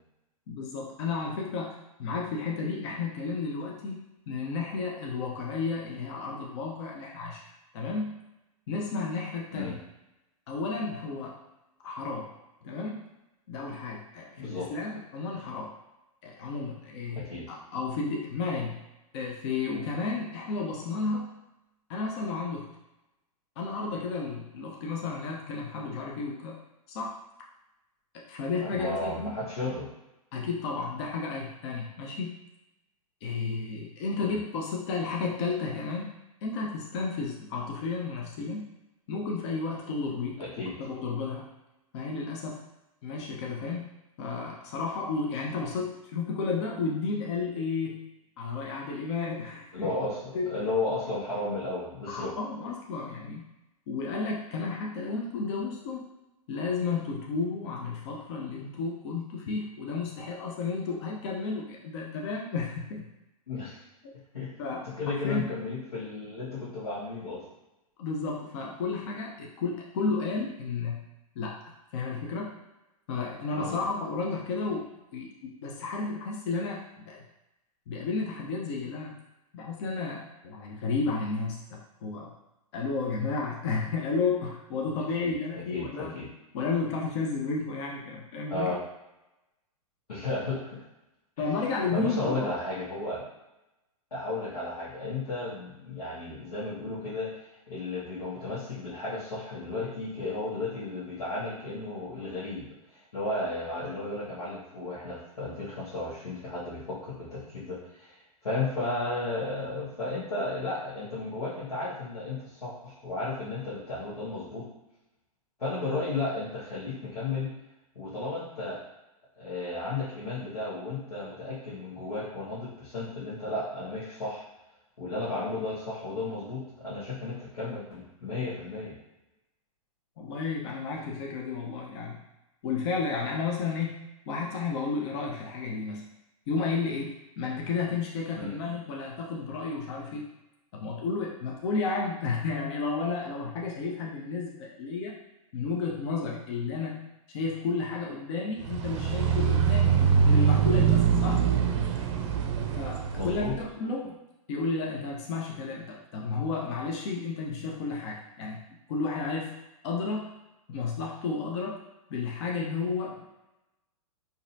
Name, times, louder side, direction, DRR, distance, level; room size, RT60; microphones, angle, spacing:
voice 1, 0.5-7.5 7.7-8.2 8.7-9.8 10.5-11.4 11.8-12.3 12.6-13.1 13.5-15.7 16.2-18.8 19.1-21.3 21.9-22.7 23.6-26.6 26.9-27.2 28.1-29.3 30.3-32.4 33.2-36.1 36.4-38.7 39.1-40.4 40.7-41.5 41.9-42.6 43.0-43.9 44.2-48.1 48.4-49.9 50.3-50.5 52.1-53.4 53.9-56.1 56.5-63.0 64.0-64.1 64.6-64.9 65.2-65.5 68.0-71.0 71.4-71.6 71.9-72.5 73.1-77.2 77.9-79.2 79.5-82.3 82.7-86.2 86.5-88.8 91.4-92.5 130.2-132.2 132.6-136.1 136.5-140.3 140.7-145.2 145.5-151.5 152.7-154.2 154.5-158.6 158.9-159.6 159.8-160.3 160.7-161.8 162.1-163.3, left 4 dB, 50° left, -1 dB, 0.6 m, -32 dB
voice 2, 14.4-14.7 17.1-17.5 28.6-29.9 34.2-34.4 40.4-40.7 49.7-52.3 63.5-63.8 64.3-64.5 64.8-67.4 73.5-73.8 85.2-85.3 85.7-86.3 88.5-88.8 90.1-90.8 91.9-93.2 94.1-97.3 97.7-102.7 102.9-114.6 115.6-117.5 117.9-118.8 119.4-124.4 125.0-128.9 138.4-138.6 153.1-153.5, left 2 dB, 85° left, -11 dB, 1.4 m, -34 dB
sound 1, 148.6-153.6, right 7 dB, 50° right, 0.5 m, -24 dB
4.0 x 2.6 x 2.6 m, 0.95 s
hypercardioid pair, 115°, 19 cm